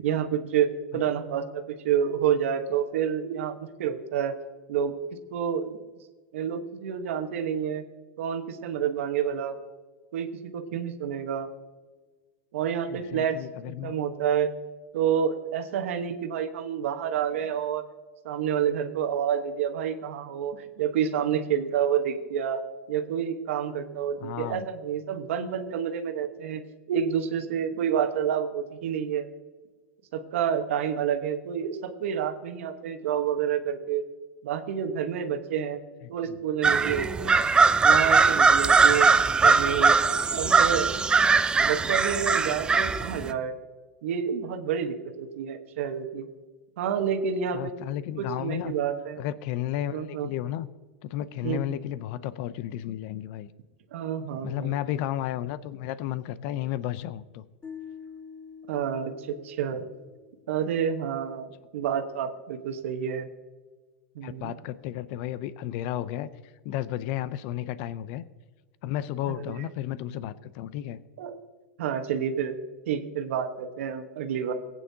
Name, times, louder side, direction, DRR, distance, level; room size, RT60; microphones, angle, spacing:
voice 1, 0.0-4.3 4.7-5.0 5.3-5.8 6.3-7.8 8.2-9.5 10.1-11.5 12.5-13.4 13.8-14.5 14.9-17.8 18.2-26.6 26.9-29.2 30.1-34.0 34.4-35.8 36.1-37.5 37.8-40.0 40.3-41.1 41.6-43.6 44.0-46.3 46.8-47.7 48.2-49.2 49.9-50.3 51.4-51.8 53.9-54.7 58.7-59.8 60.5-63.3 64.1-64.6 69.3-69.4 71.2-71.3 71.8-72.6 72.9-74.5, right 8 dB, 80° right, 6 dB, 1.2 m, -29 dB
voice 2, 12.9-13.9 24.2-24.7 36.0-36.4 47.5-48.8 49.2-50.7 51.0-53.5 54.4-57.4 64.2-68.3 68.8-71.0, left 12 dB, 55° left, 15 dB, 0.5 m, -33 dB
sound 1, 36.6-43.3, right 4 dB, 15° right, 0.4 m, -20 dB
sound 2, 57.6-60.8, left 7 dB, 15° left, 1.3 m, -46 dB
17.5 x 9.0 x 2.8 m, 1.3 s
supercardioid pair, 130°, 7 cm